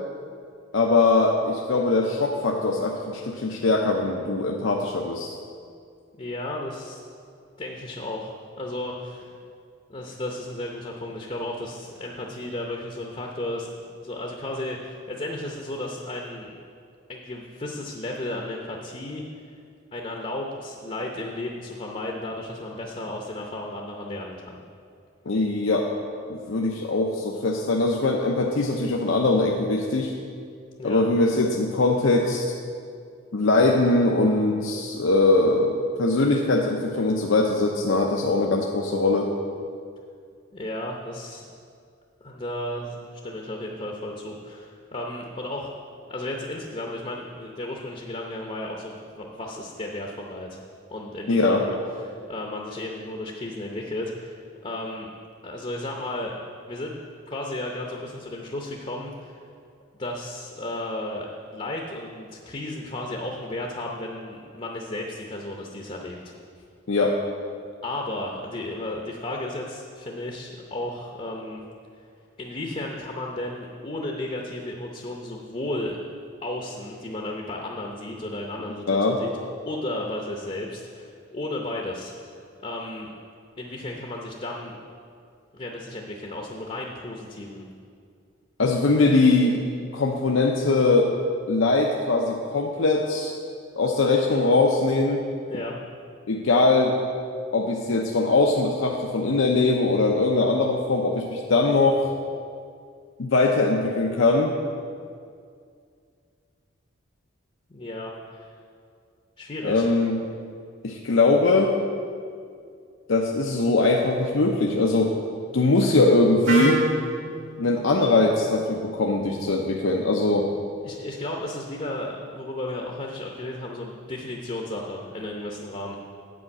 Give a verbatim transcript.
Aber ich glaube, der Schockfaktor ist einfach 'n Stückchen stärker, wenn du empathischer bist. Ja, das denke ich auch. Also, das das ist 'n sehr guter Punkt. Ich glaube auch, dass Empathie da wirklich so 'n Faktor ist. So, also quasi letztendlich ist es so, dass ein ein gewisses Level an Empathie einen erlaubt, Leid im Leben zu vermeiden, dadurch, dass man besser aus den Erfahrungen anderer lernen kann. Ja, würde ich auch so festhalten. Also, ich meine, Empathie ist natürlich auch in anderen Ecken wichtig, aber Ja. wenn wir es jetzt im Kontext Leiden und, äh, Persönlichkeitsentwicklung und so weiter setzen, dann hat das auch 'ne ganz große Rolle. Ja, das da stimme ich auf jeden Fall voll zu. Ähm, und auch also jetzt insgesamt, ich meine, der ursprüngliche Gedankengang war ja auch so: „W was ist der Wert von Leid?“ Und Ja. inwiefern, äh, man sich eben nur durch Krisen entwickelt. Ähm, also, ich sage mal, wir sind quasi ja grad so 'n bisschen zu dem Schluss gekommen, dass, äh, Leid und Krisen quasi auch 'n Wert haben, wenn man nicht selbst die Person ist, die es erlebt. Ja. Aber die äh, die Frage ist jetzt, finde ich, auch, ähm, inwiefern kann man denn ohne negative Emotionen sowohl außen, die man irgendwie bei anderen sieht oder in anderen Situationen sieht, Ja. oder bei sich selbst, ohne beides ähm, inwiefern kann man sich dann realistisch entwickeln aus 'nem rein Positiven? Also, wenn wir die Komponente Leid quasi komplett aus der Rechnung rausnehmen, Ja. egal, ob ich's jetzt von außen betrachte, von innen erlebe oder in irgend 'ner anderen Form, ob ich mich dann noch weiterentwickeln kann Ja. Schwierig. ähm, ich glaube, das ist so einfach nicht möglich. Also, du musst ja irgendwie 'nen Anreiz dafür bekommen, dich zu entwickeln. Also Ich ich glaube, es ist wieder, worüber wir auch häufig auch geredet haben, so 'ne Definitionssache in 'nem gewissen Rahmen.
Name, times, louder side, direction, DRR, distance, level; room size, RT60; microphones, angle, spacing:
voice 1, 0.7-5.3 25.3-25.9 26.3-30.1 30.8-32.4 33.3-39.3 51.3-51.6 66.9-67.2 78.9-79.2 88.6-89.6 89.9-91.1 91.5-93.3 93.8-95.2 96.3-97.0 97.5-102.1 103.2-104.5 109.6-110.2 110.8-111.7 113.1-115.2 115.5-116.8 117.6-120.5, left 3 dB, 75° left, 0 dB, 0.6 m, -21 dB
voice 2, 6.2-7.0 7.6-9.3 9.9-16.6 17.1-19.3 19.9-24.6 30.8-31.0 40.5-41.4 42.2-45.7 46.1-50.6 50.9-51.7 52.0-55.1 55.4-56.4 56.7-57.0 57.3-59.4 60.0-66.3 67.8-71.6 72.4-76.0 76.4-79.3 79.7-82.4 82.6-83.1 83.6-84.8 85.5-87.7 95.5-95.7 107.7-108.5 109.4-109.9 120.8-126.1, left 1 dB, 30° left, 0 dB, 0.7 m, -34 dB
Wind instrument woodwind instrument, 116.4-120.3, right 2 dB, 65° right, 2.0 m, -30 dB
8.6 x 5.0 x 7.7 m, 2.3 s
head